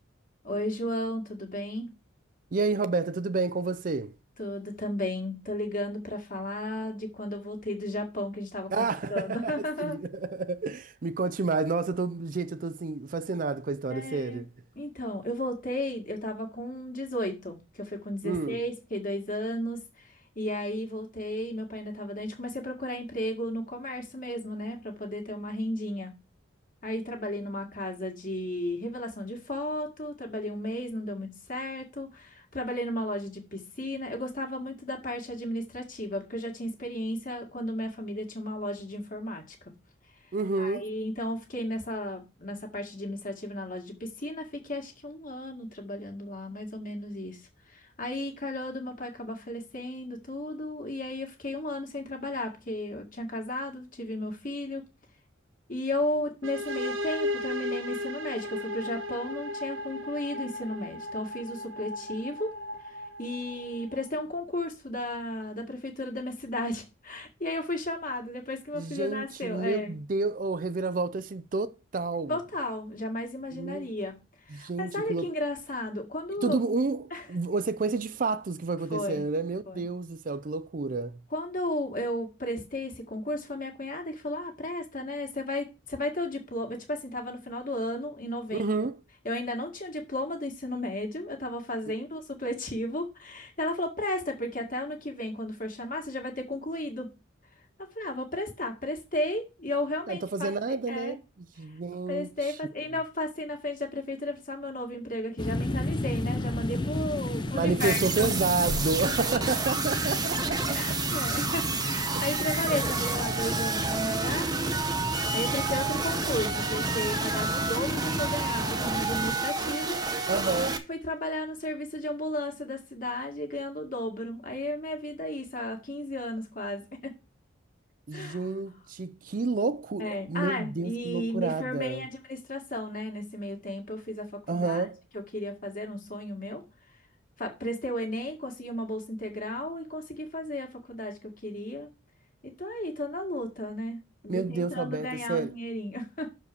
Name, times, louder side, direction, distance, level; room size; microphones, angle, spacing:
voice 1, 0.4-1.9 4.4-10.0 13.9-14.4 14.8-26.1 26.8-39.7 40.6-47.4 47.7-54.8 55.7-62.5 62.8-69.9 72.3-74.2 74.5-76.6 77.1-77.2 78.9-79.3 79.7-79.8 81.3-88.7 89.2-97.1 97.8-101.2 102.1-108.3 110.7-114.5 115.3-120.3 120.9-127.1 128.1-128.5 130.0-134.8 135.1-136.6 137.4-141.9 142.4-146.3, left 1 dB, 40° left, 2.1 m, -34 dB
voice 2, 2.5-4.2 8.7-14.5 18.2-18.6 40.3-40.9 68.7-72.4 73.5-73.9 74.5-75.3 76.4-81.2 88.5-89.0 100.1-101.2 101.6-102.6 107.5-111.0 120.3-120.8 128.1-132.0 134.5-135.0 144.3-145.5, right 3 dB, 40° right, 0.4 m, -30 dB
sound 1, 56.4-64.1, left 1 dB, 75° right, 1.3 m, -35 dB
sound 2, 105.4-119.4, left 1 dB, 25° left, 0.6 m, -33 dB
sound 3, 107.8-120.8, right 4 dB, 20° right, 0.8 m, -30 dB
6.6 x 4.9 x 6.8 m
head